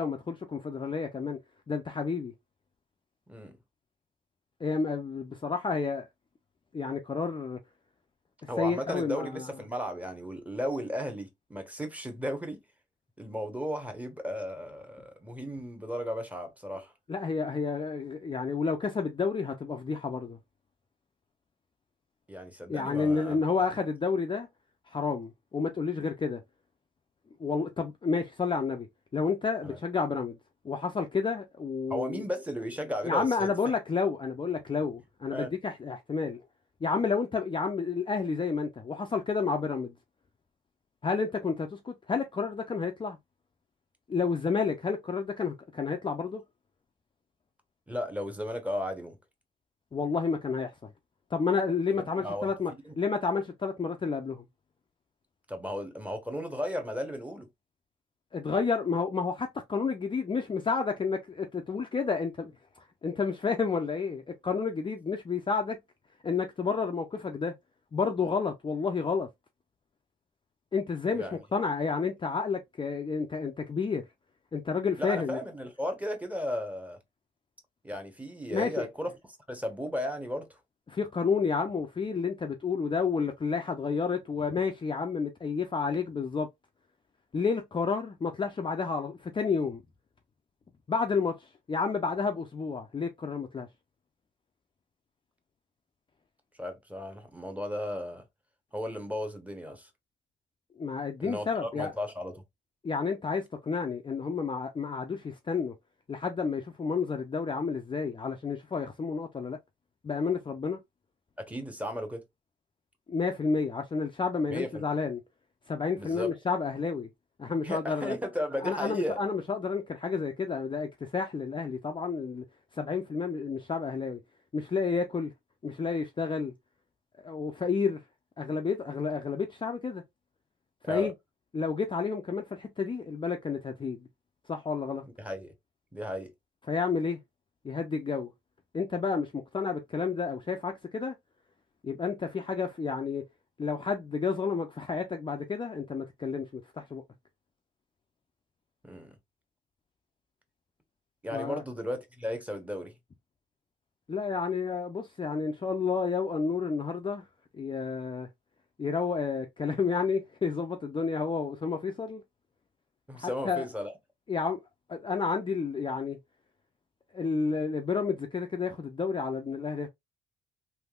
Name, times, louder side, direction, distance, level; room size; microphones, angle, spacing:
voice 1, 0.0-1.4 1.7-2.3 4.6-6.1 6.7-7.6 8.4-9.5 17.1-20.4 22.7-24.5 24.9-26.4 27.4-28.9 29.1-30.4 30.6-32.2 33.0-36.4 36.8-39.9 41.0-43.2 44.1-46.4 49.9-50.7 51.3-54.4 58.3-65.8 66.2-67.5 67.9-69.3 70.7-74.0 74.5-75.4 78.5-78.9 80.9-86.5 87.3-89.8 90.9-93.7 100.8-101.9 102.8-105.7 106.1-109.6 110.0-110.8 113.1-115.2 115.7-117.1 117.4-118.2 118.6-122.4 122.8-124.2 124.5-125.3 125.6-126.5 127.2-128.0 128.4-130.0 130.9-131.1 131.5-134.1 134.5-135.0 136.7-137.2 137.6-138.3 138.7-141.1 141.8-143.2 143.6-147.0 151.3-151.6 154.1-157.2 157.5-158.3 158.8-162.2 163.1-163.6 164.3-164.6 164.9-166.2 167.1-169.9, left 5 dB, 25° left, 0.5 m, -30 dB
voice 2, 8.5-12.6 13.2-16.9 22.3-23.4 29.6-29.8 31.9-33.5 35.3-35.5 47.9-49.2 52.2-52.5 52.8-52.9 55.5-57.5 71.1-71.4 75.0-77.0 77.8-79.1 79.5-80.5 96.6-98.2 98.7-99.9 101.2-102.4 111.4-112.2 114.5-114.8 116.0-116.3 117.6-119.2 130.8-131.1 135.2-135.5 135.9-136.3 148.8-149.1 151.2-152.9 163.1-163.9, equal, 5° right, 0.9 m, -35 dB
3.4 x 2.5 x 2.3 m
cardioid pair, 90°, 20 cm